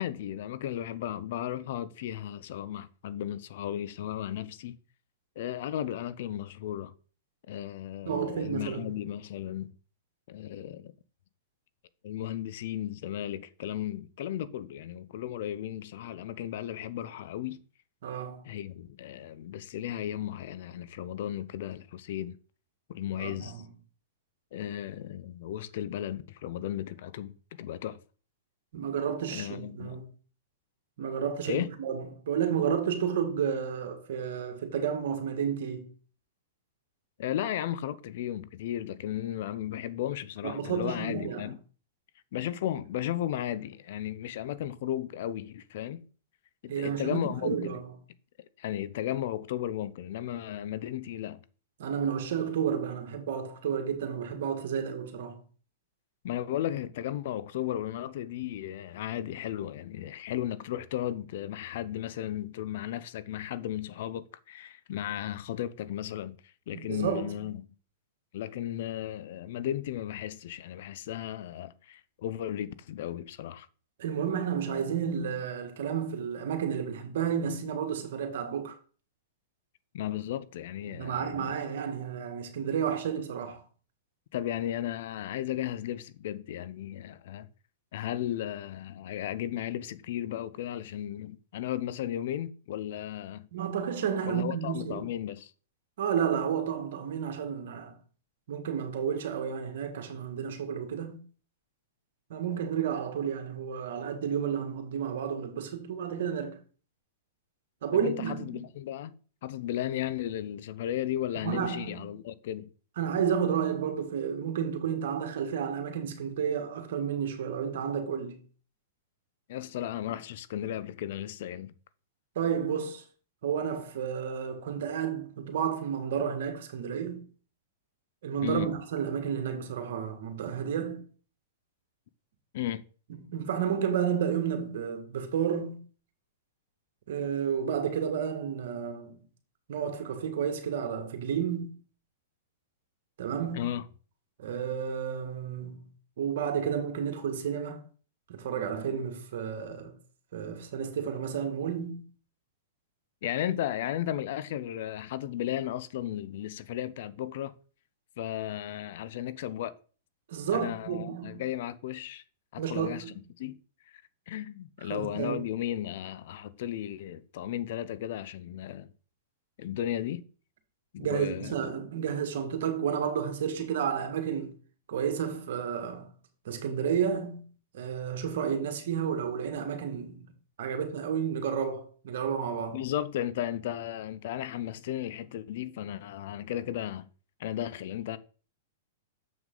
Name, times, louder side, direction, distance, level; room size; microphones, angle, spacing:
voice 1, 0.0-4.8 5.4-6.9 7.5-9.7 10.3-10.9 12.0-17.6 18.4-22.4 22.9-23.6 24.5-27.3 27.6-28.0 29.3-30.0 31.4-31.7 37.2-41.6 42.3-46.0 46.6-47.8 48.6-51.4 56.2-66.4 66.7-67.6 68.3-73.7 79.9-81.6 84.3-87.5 87.9-93.5 94.2-95.5 107.9-109.1 109.4-112.7 119.5-121.7 128.4-128.8 132.5-132.8 143.5-143.8 153.2-157.5 158.2-159.7 160.5-162.2 162.5-163.0 163.4-163.6 163.9-168.9 169.6-170.2 170.9-171.6 182.7-187.1 187.4-188.2, left 11 dB, 65° left, 0.6 m, -35 dB
voice 2, 8.0-8.9 18.0-18.5 23.2-23.7 28.7-30.1 31.0-35.9 40.4-41.5 46.7-47.9 51.8-55.4 66.7-67.4 74.0-78.8 80.9-83.6 93.5-95.1 96.0-97.9 98.5-101.2 102.3-106.6 107.8-108.6 111.4-112.1 113.0-118.4 122.3-123.0 123.4-127.2 128.2-131.0 133.2-135.8 137.1-139.2 139.7-141.7 143.2-143.7 144.4-145.8 146.2-147.8 148.3-149.9 150.3-152.0 160.3-161.4 162.6-163.1 164.8-165.4 171.0-174.5 174.9-176.1 176.4-177.5 177.7-180.3 180.6-182.8, right 8 dB, 70° right, 1.7 m, -31 dB
7.1 x 6.2 x 3.9 m
hypercardioid pair, 120°, 0 cm